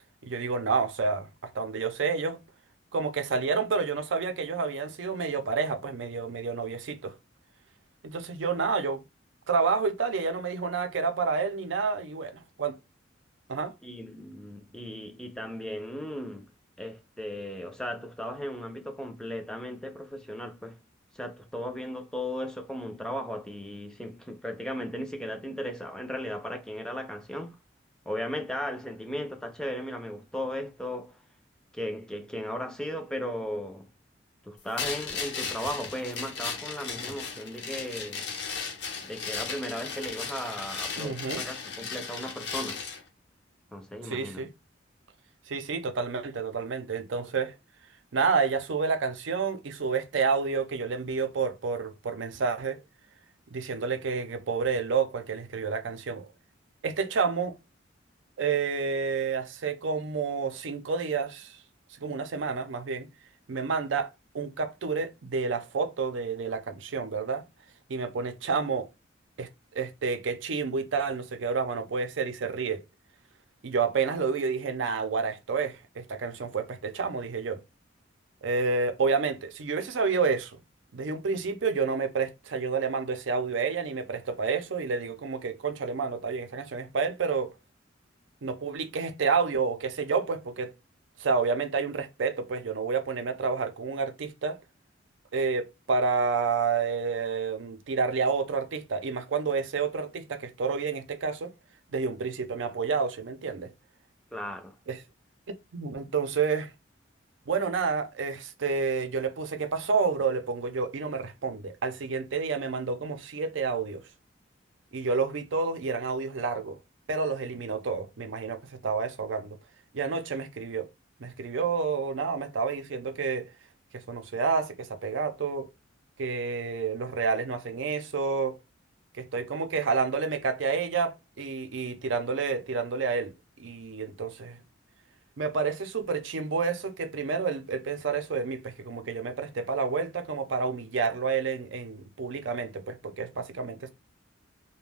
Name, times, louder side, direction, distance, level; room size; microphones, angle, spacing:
voice 1, 0.2-2.4 2.9-7.1 8.0-9.0 9.5-12.8 13.5-13.7 41.0-41.4 44.0-44.5 45.5-47.5 48.1-52.8 53.5-56.3 56.8-57.5 58.4-61.6 62.0-63.1 63.5-67.4 67.9-68.9 69.4-72.8 73.6-77.6 78.4-80.6 80.9-87.5 88.4-90.7 91.2-94.6 95.3-101.5 101.9-103.7 104.9-105.0 105.7-106.7 107.5-114.0 114.9-116.8 117.1-119.6 119.9-120.9 121.2-123.5 123.9-125.7 126.2-128.6 129.2-133.3 133.6-134.6 135.4-143.9, right 5 dB, 80° right, 0.5 m, -29 dB
voice 2, 13.8-16.5 16.8-20.8 21.1-27.6 28.1-31.2 31.7-33.9 34.4-38.3 39.0-42.8 43.7-44.5 104.3-104.8, equal, 5° left, 0.4 m, -36 dB
sound 1, 34.8-43.0, left 5 dB, 65° left, 0.8 m, -36 dB
2.4 x 2.2 x 3.3 m
head